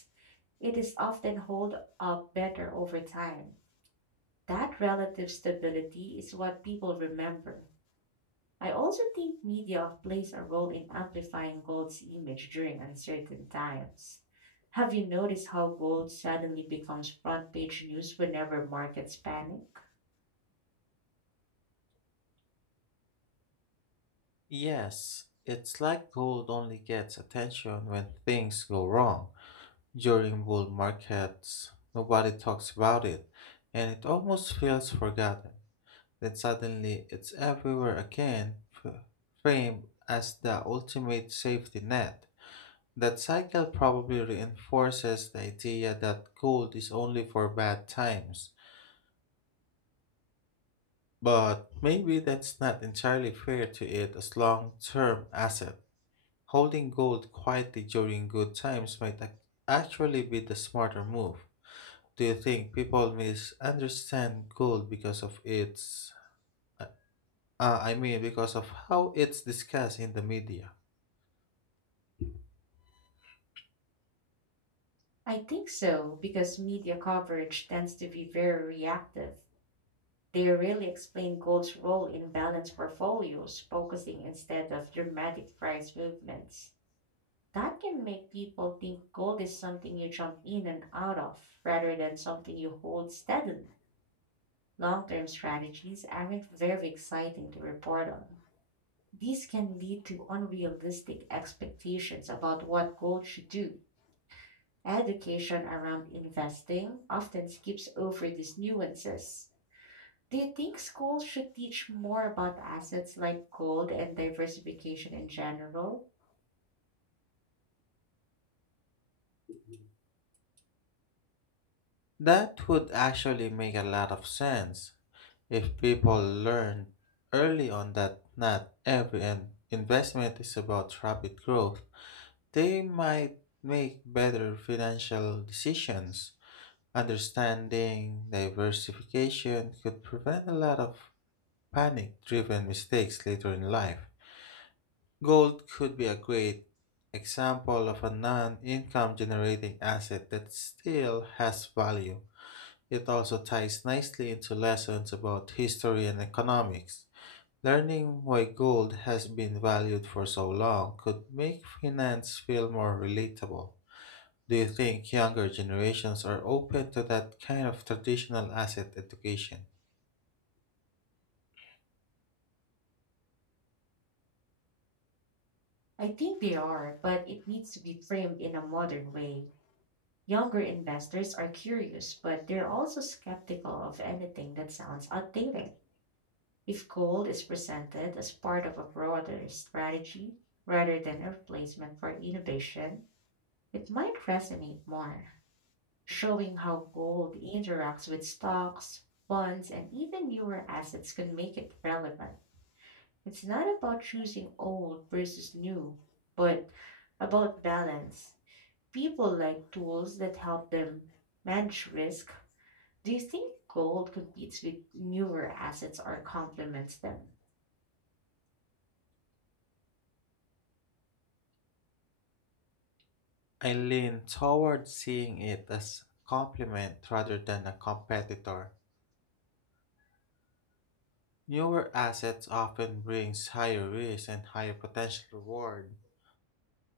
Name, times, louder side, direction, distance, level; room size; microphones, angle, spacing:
voice 1, 0.6-3.5 4.5-7.7 8.6-13.2 13.5-14.1 14.7-19.6 75.3-79.3 80.3-85.3 85.6-86.7 87.5-91.3 91.6-93.7 94.8-98.2 99.2-101.5 101.8-103.7 104.3-104.5 104.8-109.4 109.7-116.0 176.0-179.5 180.3-185.7 186.7-190.3 190.7-193.0 193.9-195.3 196.1-199.0 199.3-202.3 202.8-203.0 203.3-206.0 206.4-208.6 208.9-211.1 211.4-212.4 213.0-213.5 213.7-217.3, right 1 dB, 65° right, 2.5 m, -34 dB
voice 2, 24.5-35.4 35.9-38.5 38.8-39.0 39.4-39.8 40.1-42.1 42.4-46.1 46.4-48.9 51.2-51.6 51.8-55.7 56.5-59.3 59.7-66.1 66.8-66.9 67.6-70.7 72.2-72.3 119.5-119.8 122.2-124.9 125.2-126.9 127.3-128.1 128.4-128.6 128.8-133.3 133.6-141.1 141.7-144.7 145.2-146.5 147.1-163.7 163.9-169.6 171.6-171.7 223.6-226.0 226.3-228.7 231.5-235.9, left 6 dB, 60° left, 0.8 m, -31 dB
5.8 x 2.4 x 3.4 m
omnidirectional pair, 1.3 m